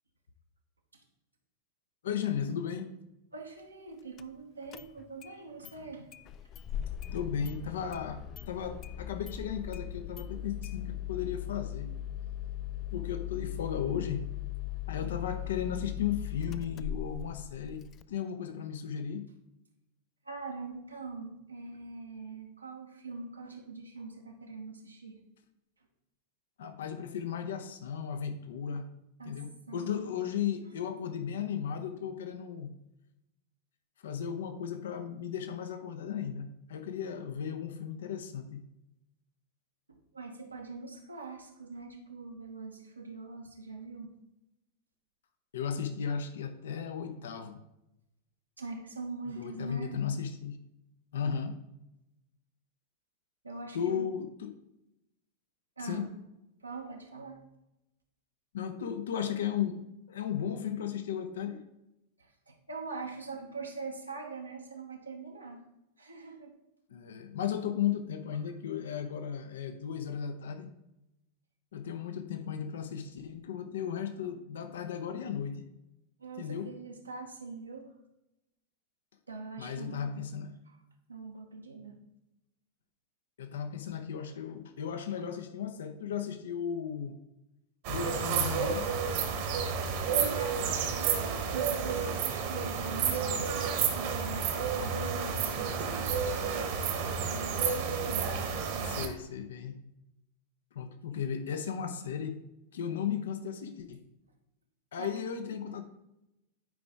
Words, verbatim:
Oi, Jânia, tudo bem? Oi, Felipe, quanto tempo? Tô bem, e você? Tô bem. Tava, tava, acabei de chegar em casa aqui, eu tava até pensando o que eu poderia fazer, porque eu tô de folga hoje. Aí eu tava querendo assistir um filme ou alguma série. Tem alguma coisa pra me sugerir? Cara, então, é, qual filme, qual tipo de filme você tá querendo assistir? Rapaz, eu prefiro mais de ação, aventura, entendeu? Hoje, Ação. hoje eu acordei bem animado, eu tô querendo fazer alguma coisa pra me deixar mais acordado ainda. Aí eu queria ver algum filme interessante. Mas você pode ir nos clássicos, né? Tipo, Velozes e Furiosos, já viu? Eu assisti, acho que até o oitavo. É que são O muitos, oitavo em diante eu né? não assisti. Aham. Eu Tu, achei. tu, Ah, sim. não, pode falar. Não, tu, tu acha que é um, é um bom filme para assistir agora de tarde? Eu acho, só que por ser saga, né? Você não vai terminar. É, mas eu tô com muito tempo ainda, que eu- é agora é duas horas da tarde. Eu tenho muito tempo ainda para assistir, que eu vou ter o resto da tarde agora e à noite, Nossa, que entendeu? está assim, viu? Então eu acho que é Mas eu uma, tava pensando, é uma boa pedida. eu tava pensando aqui, eu acho que eu, eu acho melhor assistir uma série. Tu já assistiu Velozes e Furiosos? Eu já assisti, só que eu assisti ele duas vezes seguidas. Então, eu lembro. Sei, sei bem. Pronto, porque essa é uma série que eu não me canso de assistir. Aí eu entrei em contato.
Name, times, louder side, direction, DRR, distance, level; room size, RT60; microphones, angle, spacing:
voice 1, 2.0-2.9 7.1-11.9 12.9-14.2 14.9-19.3 26.6-28.9 29.2-32.7 34.0-38.6 45.5-47.6 49.3-50.6 51.1-51.6 53.7-54.5 55.8-56.1 58.5-59.8 60.1-61.6 66.9-70.7 71.7-75.7 76.4-76.7 79.6-80.5 83.4-87.2 87.9-88.9 98.8-99.8 100.7-102.4 102.7-104.0 104.9-105.8, left 8 dB, 60° left, 8 dB, 0.8 m, -35 dB
voice 2, 3.3-6.1 20.2-25.2 29.2-29.4 29.7-30.1 39.9-44.1 48.6-50.0 53.4-54.1 55.8-56.1 56.6-57.4 62.2-65.6 66.0-66.5 76.2-77.9 79.3-80.3 80.7-80.8 81.1-82.0 85.3-85.4 90.1-96.4 97.3-98.4 98.6-99.0 105.0-105.1, right 3 dB, 80° right, 0 dB, 1.0 m, -43 dB
Engine starting, 4.2-4.3 4.7-5.3 5.6-5.7 6.1-18.0, left 12 dB, 30° left, 0.3 m, -39 dB
sound 1, 87.8-99.1, right 6 dB, 50° right, 1.1 m, -31 dB
9.6 x 5.0 x 3.6 m, 0.89 s
figure-of-eight pair, 90°, 0 cm